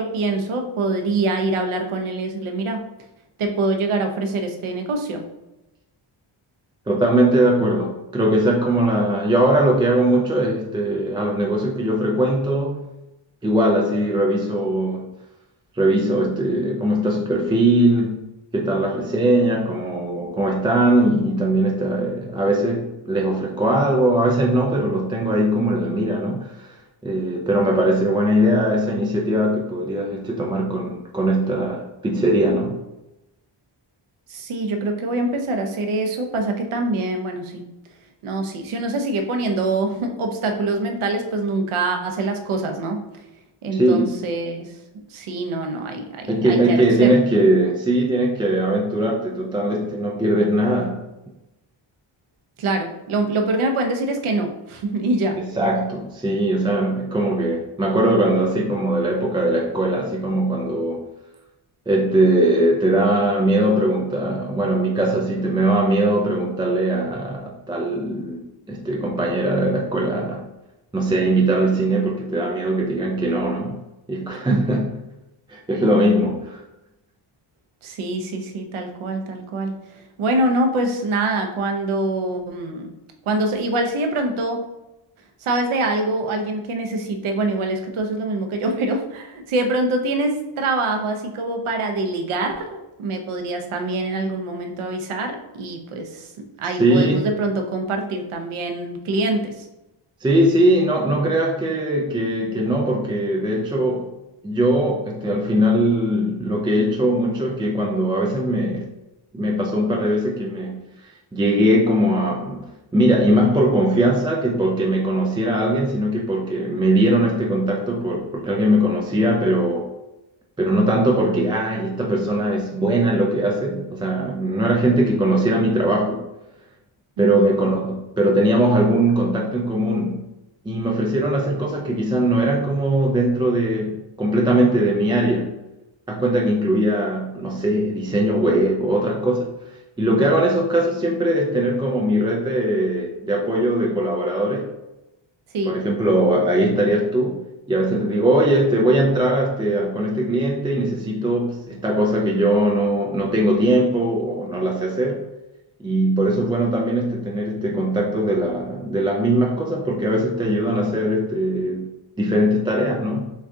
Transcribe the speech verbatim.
pienso, podría ir a hablar con él y decirle, mira, te puedo llegar a ofrecer este negocio. Totalmente de acuerdo. Creo que esa es como la... Yo ahora lo que hago mucho es este, a los negocios que yo frecuento, igual así reviso, reviso este, cómo está su perfil, qué tal las reseñas, cómo, cómo están y, y también está, a veces les ofrezco algo, a veces no, pero los tengo ahí como en la mira, ¿no? Eh, pero me parece buena idea esa iniciativa que podrías este, tomar con, con esta pizzería, ¿no? Sí, yo creo que voy a empezar a hacer eso. Pasa que también, bueno, sí. No, sí, si uno se sigue poniendo obstáculos mentales, pues nunca hace las cosas, ¿no? Sí, Entonces, sí, no, no, hay, hay, hay que, hay que hay que, tienes hacer. que, sí, tienes que aventurarte, total, este, no pierdes nada. Claro, lo, lo peor que me pueden decir es que no, y ya. Exacto, sí, o sea, es como que me acuerdo cuando así como de la época de la escuela, así como cuando este, te da miedo preguntar, bueno, en mi caso sí, te, me daba miedo preguntarle a tal este, compañera de la escuela, no sé, invitarla al cine porque te da miedo que te digan que no, ¿no? Y es, es lo mismo. Sí, sí, sí, tal cual, tal cual. Bueno, no, pues nada, cuando, mm, cuando, se- igual si de pronto sabes de algo, alguien que necesite, bueno, igual es que tú haces lo mismo que yo, pero si de pronto tienes trabajo así como para delegar, me podrías también en algún momento avisar y pues ahí podemos de Sí, pronto compartir también clientes. sí, sí, no, no creas que, que, que no, porque de hecho yo este, al final lo que he hecho mucho es que cuando a veces me, me pasó un par de veces que me llegué como a, mira, y más por confianza que porque me conociera alguien, sino que porque me dieron este contacto por, porque alguien me conocía, pero, pero no tanto porque, ay, esta persona es buena en lo que hace, o sea, no era gente que conociera mi trabajo pero, me Ujú. cono- pero teníamos algún contacto en común y me ofrecieron hacer cosas que quizás no eran como dentro de completamente de mi área. Haz cuenta que incluía, no sé, diseño web o otras cosas. Y lo que hago en esos casos siempre es tener como mi red de, de apoyo de colaboradores. Por Sí. ejemplo, ahí estarías tú y a veces te digo, oye, este, voy a entrar este, a- con este cliente y necesito pues, esta cosa que yo no, no tengo tiempo o no la sé hacer. Y por eso es bueno también este, tener este contacto de, la, de las mismas cosas porque a veces te ayudan a hacer este, diferentes tareas, ¿no?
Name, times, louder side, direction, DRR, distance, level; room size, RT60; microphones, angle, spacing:
voice 1, 0.0-2.8 3.4-5.2 34.3-37.6 38.2-43.0 43.6-44.7 45.1-47.1 52.6-55.4 74.5-74.6 77.8-79.8 80.2-82.9 83.3-84.6 85.4-92.7 93.0-96.3 96.6-99.7 127.2-127.5 145.5-145.7, right 2 dB, 80° right, 4 dB, 0.8 m, -24 dB
voice 2, 6.9-12.9 13.4-15.1 15.7-18.2 18.5-26.7 27.0-32.8 43.7-44.1 46.3-51.0 55.3-61.1 61.9-70.5 70.9-73.8 74.1-74.9 75.5-76.6 96.8-97.3 100.2-104.1 104.4-108.9 109.3-110.8 111.3-112.7 112.9-119.9 120.6-126.3 127.2-130.3 130.6-135.5 136.1-139.5 140.0-144.7 145.7-155.2 155.8-161.9 162.2-163.3, right 1 dB, 10° right, -1 dB, 0.3 m, -20 dB
6.3 x 2.4 x 2.6 m, 0.96 s
wide cardioid pair, 125°, 49 cm